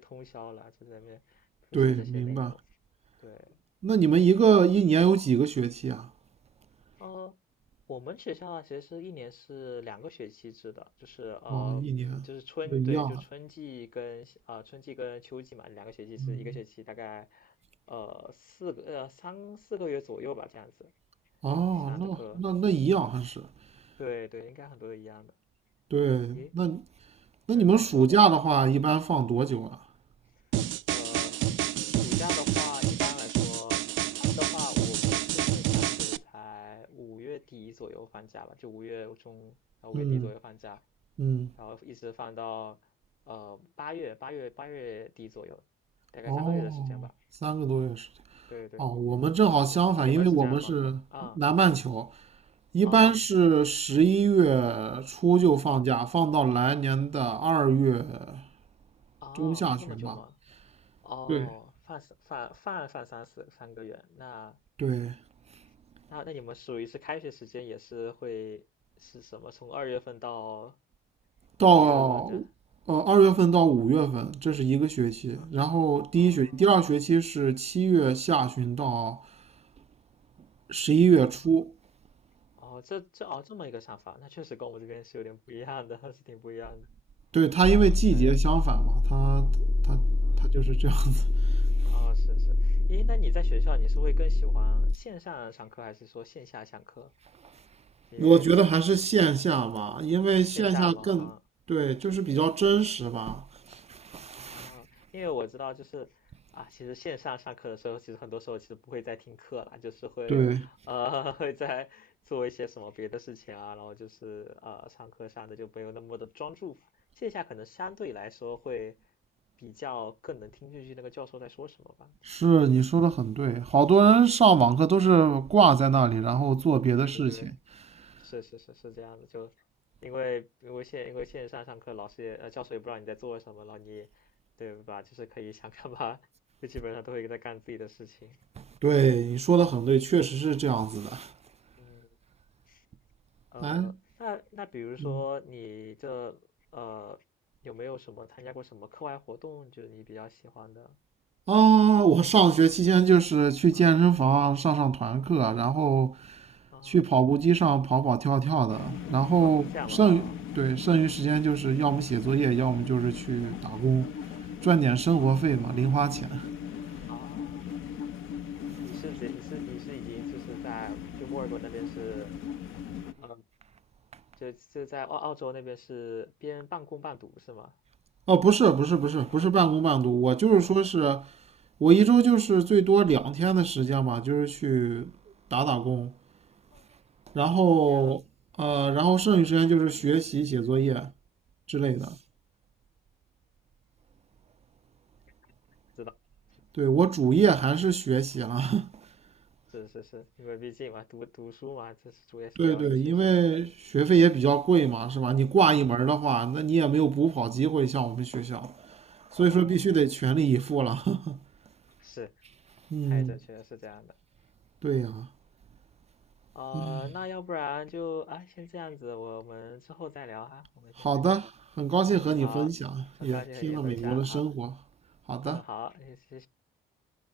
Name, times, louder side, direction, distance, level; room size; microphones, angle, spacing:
voice 1, 0.0-1.4 1.7-2.6 3.2-3.5 7.0-7.3 7.9-17.5 17.9-20.9 21.7-22.4 24.0-25.3 26.3-26.5 27.5-28.1 30.9-31.4 31.9-33.8 34.2-39.6 39.8-40.8 41.6-42.8 43.3-45.6 46.1-47.1 48.5-49.0 49.7-50.7 51.1-51.4 52.8-53.2 55.6-55.9 59.2-60.3 61.0-64.6 66.1-68.6 69.0-70.7 71.8-72.4 75.4-75.5 76.2-76.8 82.6-86.9 88.1-88.3 90.1-90.5 91.9-97.1 98.1-98.5 100.5-101.4 104.5-106.1 106.5-116.8 117.2-118.9 119.6-122.1 127.0-127.5 128.2-129.5 130.0-134.2 134.6-136.2 136.6-138.4 141.8-142.1 142.7-142.8 143.5-146.4 146.7-147.2 147.6-151.0 153.7-153.9 155.3-155.6 156.7-157.1 159.4-160.5 165.2-165.9 167.1-167.7 168.8-172.3 173.2-173.4 174.4-177.7 179.3-179.5 180.5-180.7 186.7-186.8 187.9-188.1 196.0-196.1 199.7-203.5 205.6-205.7 209.4-210.0 212.0-212.3 213.0-214.1 216.5-221.4 222.1-222.7 223.2-224.5 225.4-226.5, left 7 dB, 45° left, 0.9 m, -40 dB
voice 2, 1.7-2.5 3.8-6.1 11.5-12.2 12.7-13.1 16.2-16.4 21.4-23.4 25.9-26.8 27.5-29.8 39.9-40.3 41.2-41.5 46.3-46.9 47.4-48.1 48.8-51.0 51.4-52.1 52.7-58.4 59.4-60.2 61.3-61.5 64.8-65.1 71.6-72.4 72.9-79.2 80.7-81.7 87.3-89.6 89.9-90.0 90.4-91.2 98.2-101.2 101.7-103.4 103.7-104.7 110.3-110.6 122.2-127.5 138.8-141.3 143.6-143.9 145.0-145.2 151.5-156.4 156.8-159.6 160.0-160.2 160.6-164.1 164.6-166.5 178.3-181.3 181.8-185.1 185.5-186.1 187.3-188.2 188.6-191.1 191.7-192.2 196.8-198.9 202.6-208.7 209.3-211.4 212.9-213.3 214.8-215.3 216.7-217.0 221.0-221.5 221.8-224.7 225.3-225.6, right 7 dB, 35° right, 0.4 m, -24 dB
sound 1, 30.5-36.2, right 13 dB, 80° right, 0.6 m, -28 dB
sound 2, 87.6-94.9, left 2 dB, 20° left, 0.5 m, -23 dB
sound 3, 158.7-173.1, left 9 dB, 85° left, 0.9 m, -38 dB
9.5 x 4.0 x 5.3 m
cardioid pair, 90°, 20 cm